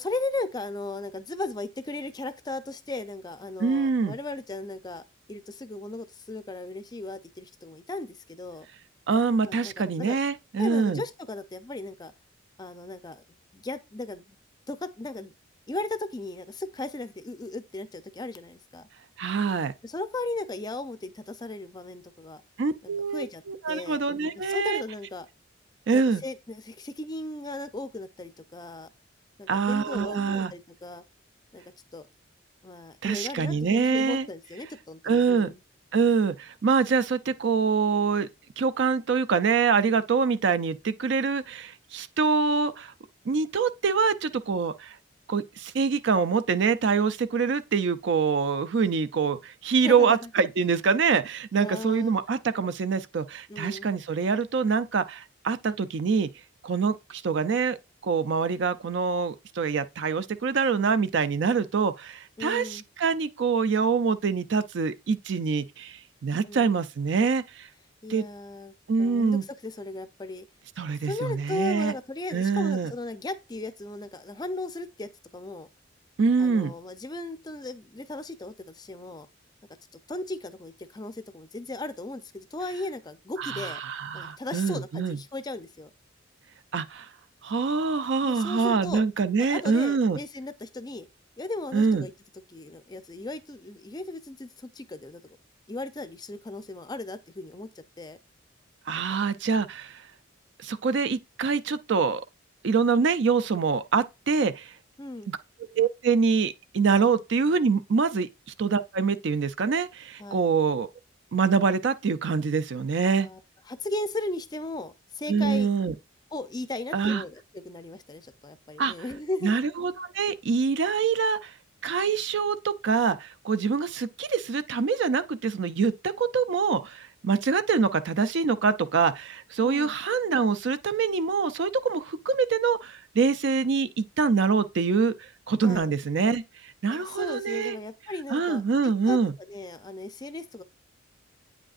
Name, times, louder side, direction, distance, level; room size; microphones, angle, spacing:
voice 1, 0.0-5.0 5.3-8.7 9.5-10.2 10.6-12.1 12.6-13.2 13.5-14.4 14.7-15.3 15.7-18.9 19.8-22.4 23.1-24.0 24.3-25.3 25.9-28.9 29.4-31.0 31.5-31.6 31.9-32.0 32.6-35.6 49.8-50.3 51.5-52.2 53.5-53.9 62.4-62.8 66.4-66.7 68.0-70.4 71.1-75.7 76.4-79.3 80.1-83.8 84.1-85.9 88.2-89.0 89.4-91.1 91.4-92.1 92.5-95.2 95.7-97.7 98.0-98.2 99.0-99.2 105.0-105.3 108.1-108.2 110.2-110.5 113.0-113.4 113.7-115.7 116.3-119.5 129.6-129.9 135.6-135.9 136.9-139.2 139.5-140.6, left 2 dB, 20° left, 0.5 m, -36 dB
voice 2, 3.6-4.2 9.1-11.0 19.2-19.7 22.6-24.8 25.9-26.2 29.5-30.5 33.0-34.3 35.0-35.5 35.9-38.3 38.6-42.9 43.3-45.0 45.3-56.3 56.6-57.8 58.0-67.7 68.1-68.2 68.9-69.4 70.8-71.9 72.3-72.9 76.2-76.7 83.4-85.2 86.7-87.1 87.4-90.2 91.7-92.1 98.9-100.0 100.6-102.2 102.6-104.7 105.3-105.4 105.7-108.3 108.6-110.9 111.3-113.3 115.3-115.9 116.9-117.2 118.8-118.9 119.4-121.5 121.8-137.8 138.3-139.3, right 5 dB, 60° right, 0.4 m, -25 dB
8.6 x 5.1 x 2.4 m
head